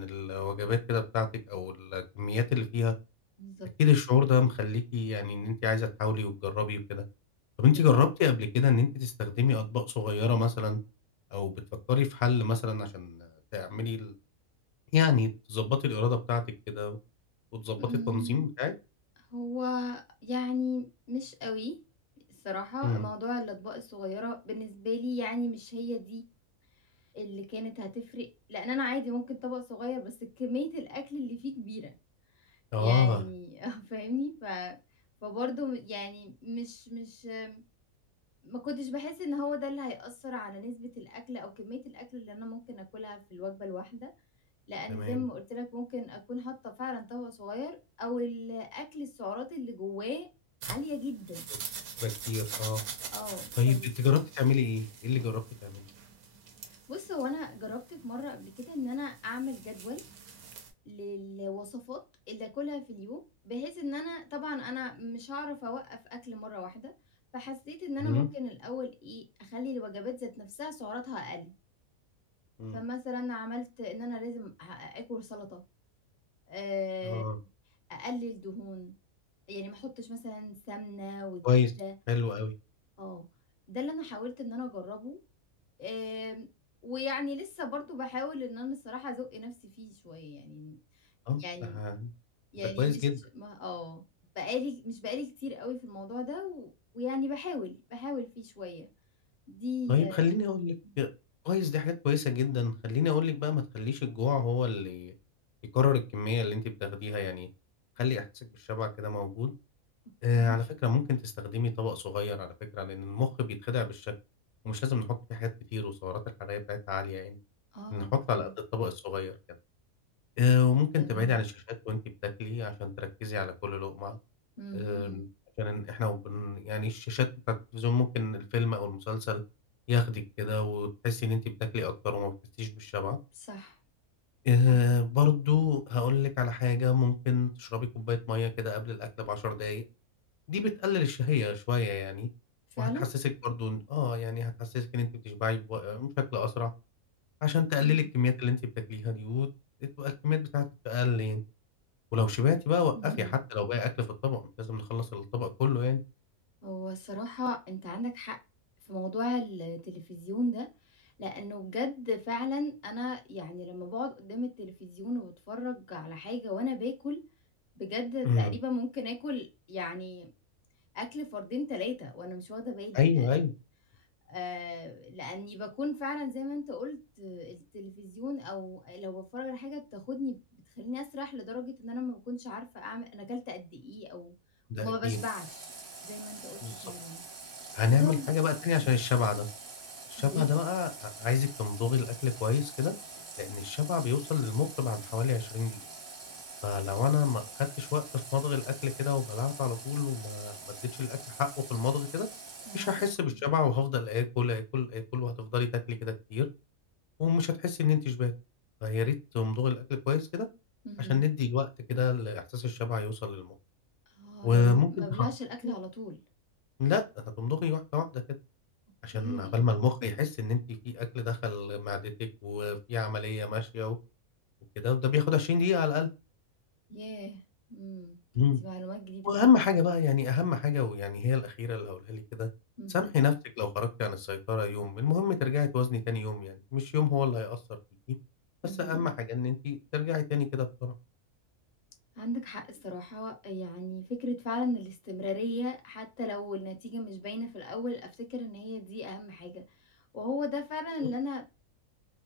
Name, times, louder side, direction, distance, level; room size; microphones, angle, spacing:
voice 1, 0.0-2.9 3.8-7.0 7.6-10.8 11.3-11.5 11.9-14.1 14.9-16.4 16.7-17.0 17.5-18.7 22.8-23.0 32.7-33.2 44.9-45.2 52.0-52.8 53.6-55.8 68.0-68.3 72.6-72.8 77.0-77.4 81.4-81.7 82.1-82.5 91.3-92.1 92.6-93.2 99.9-101.1 101.4-105.1 105.7-107.5 108.0-109.5 110.2-114.1 114.6-117.4 117.9-119.3 120.4-122.0 122.4-124.2 124.7-125.3 125.6-129.4 129.9-131.4 131.7-132.3 132.6-133.2 134.4-139.8 140.5-142.3 142.8-146.7 147.4-148.6 148.9-149.5 149.8-151.4 152.1-156.0 168.2-168.5 172.9-173.5 184.7-185.2 186.6-186.9 187.7-189.5 190.1-192.9 193.4-195.9 196.6-202.3 202.7-206.5 207.2-208.3 208.8-210.5 211.0-213.5 214.4-215.3 215.6-215.7 216.8-217.0 217.4-218.2 219.0-220.6 220.8-224.0 224.8-226.1 228.4-228.6 229.2-232.5 232.9-237.6 238.6-240.9, left 7 dB, 75° left, 1.0 m, -28 dB
voice 2, 3.4-3.7 7.7-7.8 17.8-18.5 19.3-21.8 22.3-26.2 27.1-31.9 32.8-34.8 35.2-37.6 38.4-44.1 44.7-50.3 50.6-51.5 53.1-53.9 56.9-60.0 60.9-66.9 67.3-71.5 72.7-75.6 76.5-77.2 77.9-78.9 79.5-81.4 81.8-81.9 83.0-83.2 83.7-85.2 85.8-86.5 86.8-90.8 91.3-91.8 92.5-93.0 93.3-94.0 94.4-98.9 99.5-100.3 100.8-101.0 110.3-110.6 117.7-118.5 121.0-121.4 124.6-125.3 133.5-133.8 134.7-134.8 142.8-143.1 147.8-148.1 152.9-153.4 156.6-158.4 158.9-167.2 167.8-170.3 170.9-173.3 174.3-180.4 180.8-184.3 184.8-185.7 186.0-187.2 187.8-188.3 190.2-190.5 202.7-203.0 203.3-203.4 210.8-211.3 214.1-216.2 219.1-219.7 226.9-227.4 227.7-229.3 232.8-233.2 238.6-239.1 242.2-249.6 250.1-251.5, left 3 dB, 55° left, 0.5 m, -37 dB
sound 1, 50.6-60.7, right 6 dB, 90° right, 1.1 m, -44 dB
Water tap faucet, 185.1-203.1, right 3 dB, 50° right, 0.6 m, -45 dB
2.7 x 2.1 x 2.7 m
omnidirectional pair, 1.5 m